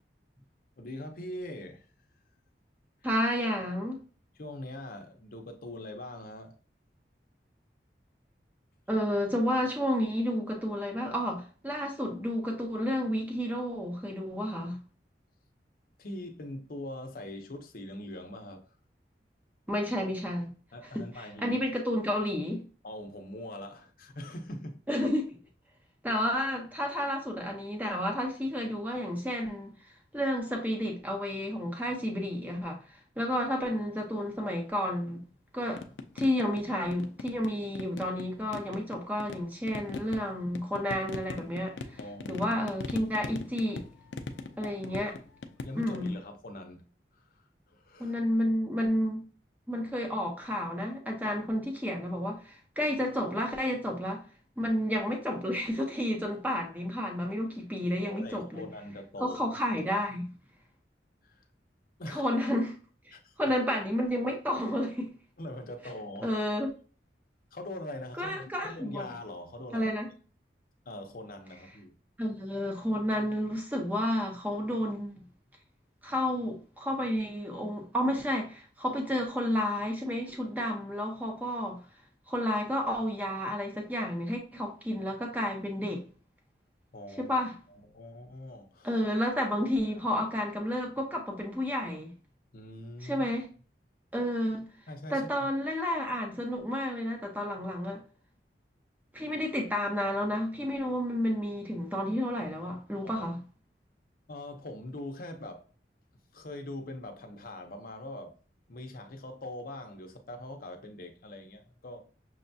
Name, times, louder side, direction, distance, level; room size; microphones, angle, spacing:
voice 1, 0.8-1.9 4.4-6.5 16.0-18.6 20.7-21.6 22.8-24.8 42.0-42.3 44.6-44.7 45.6-46.8 47.1-47.2 47.7-48.1 58.0-59.4 61.2-61.4 62.0-62.2 63.1-63.4 65.4-66.3 67.5-69.9 70.9-71.9 86.9-87.3 87.7-89.0 89.9-90.0 92.5-93.3 94.9-95.5 103.0-103.2 104.3-105.6 106.3-108.3 108.7-112.0, left 1 dB, 55° left, 0.7 m, -42 dB
voice 2, 3.0-4.0 8.9-14.8 19.7-20.5 20.9-22.6 24.9-25.3 26.0-29.7 30.1-32.8 33.2-35.2 35.5-35.9 36.1-42.0 42.3-43.9 44.6-45.2 45.7-46.2 48.0-49.2 49.7-54.2 54.6-58.7 59.2-60.3 62.1-62.7 63.1-65.1 66.2-66.7 68.2-69.0 69.7-70.1 72.2-75.3 76.0-81.8 82.3-86.0 87.2-87.5 88.8-92.1 93.0-93.5 94.1-94.7 95.1-98.0 99.1-103.4, equal, 10° right, 0.8 m, -31 dB
sound 1, 35.8-36.6 36.9-38.3 38.5-46.2, left 3 dB, 90° left, 0.4 m, -40 dB
6.2 x 2.2 x 2.6 m
head